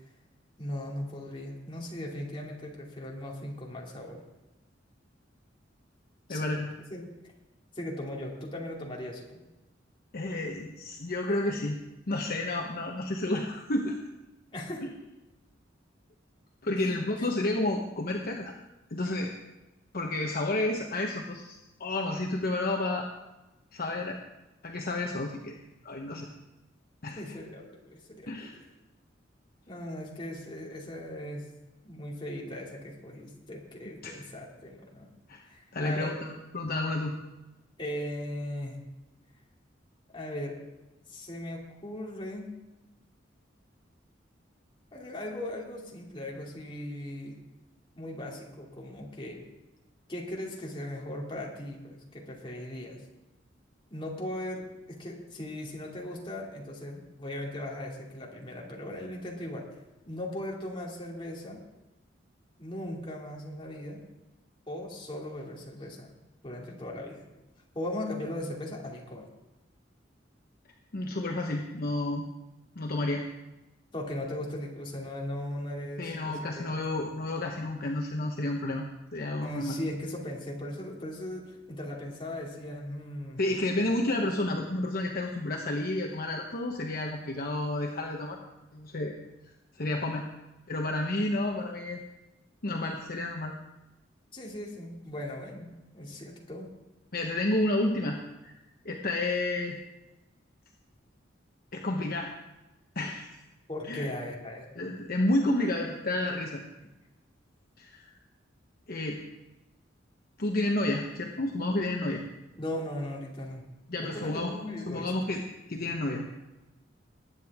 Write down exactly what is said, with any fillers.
No, no podría. No sé, definitivamente prefiero el muffin con mal sabor. ¿De Sí, verdad? sí, sí que tomo yo. Tú también lo tomarías. Eh, yo creo que sí. No sé, no, no, no estoy seguro. Porque en el fondo sería como comer caca. Entonces, porque el sabor es a eso. Entonces, oh, no sé si estoy preparado para saber a qué sabe eso. Así que, ay, no sé. Sí, sería horrible, sería horrible. No, es que es- esa es muy feita esa que escogiste, que pensaste, ¿no? Dale, A pregunta, ver, pregunta alguna tú. eh, a ver, se me ocurre algo, algo simple, algo así muy básico, como que, ¿qué crees que sea mejor para ti? Pues, ¿qué preferirías? No poder, es que si, si no te gusta, entonces obviamente vas a decir que es la primera, pero bueno, yo lo intento igual. No poder tomar cerveza nunca más en la vida o solo beber cerveza durante toda la vida. O vamos a cambiarlo de cerveza a licor, Mm, Súper fácil, no, no tomaría. porque no te gusta el licor, o sea, no, no, no Sí, eres de no, ese casi no tipo. bebo, no bebo casi nunca, entonces no sería un problema. Sería algo Ah, muy sí, fácil. es que eso pensé, por eso, por eso mientras la pensaba decía, "Mm, Sí, es que depende mucho de la persona. Porque una persona que está acostumbrada a salir y a tomar harto, sería complicado dejar de tomar. Entonces, sería fome. Pero para mí, no, para mí es normal, sería normal. sí, sí, sí, bueno, bueno, es cierto. Mira, te tengo una última. Esta es, es complicada. ¿Por qué? A ver, a ver. Es es muy complicada, te da la risa. Eh, tú tienes novia, ¿cierto? Supongamos que tienes novia. No, no, no, ahorita no. Ya, pero supongamos, supongamos que, que tienes novia.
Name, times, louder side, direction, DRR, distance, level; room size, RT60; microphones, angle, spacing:
voice 1, 0.6-4.2 6.3-6.5 6.9-7.1 7.7-9.4 14.5-14.9 16.8-17.3 27.2-28.7 29.7-31.4 31.8-35.1 35.5-36.1 37.8-38.8 40.1-40.6 41.1-42.5 44.9-47.4 48.0-49.4 50.1-53.0 53.9-54.6 54.9-59.8 60.1-61.6 62.6-64.0 64.7-66.1 66.4-67.2 67.7-69.3 73.9-76.7 79.4-83.4 94.3-96.7 103.7-104.7 112.6-113.6 114.0-115.1, left 1 dB, 30° left, -2 dB, 2.6 m, -38 dB
voice 2, 6.3-6.7 10.1-11.8 12.1-14.0 14.8-14.9 16.6-18.5 18.9-19.3 19.9-23.1 23.7-24.2 24.6-25.5 25.8-26.3 27.0-27.2 28.3-28.5 34.0-34.1 35.3-35.4 35.7-37.1 70.9-72.2 72.8-73.2 76.0-78.8 79.1-79.7 83.4-88.4 88.7-89.1 89.8-90.2 90.7-92.0 92.6-93.5 97.1-98.6 98.8-99.8 101.7-102.3 102.9-103.3 103.9-104.1 104.8-106.6 107.8-108.0 108.9-109.2 110.4-112.2 113.9-114.5 114.9-115.4 115.7-116.2, left 2 dB, 55° left, 1 dB, 1.1 m, -30 dB
20.5 x 9.0 x 3.6 m, 1.0 s
head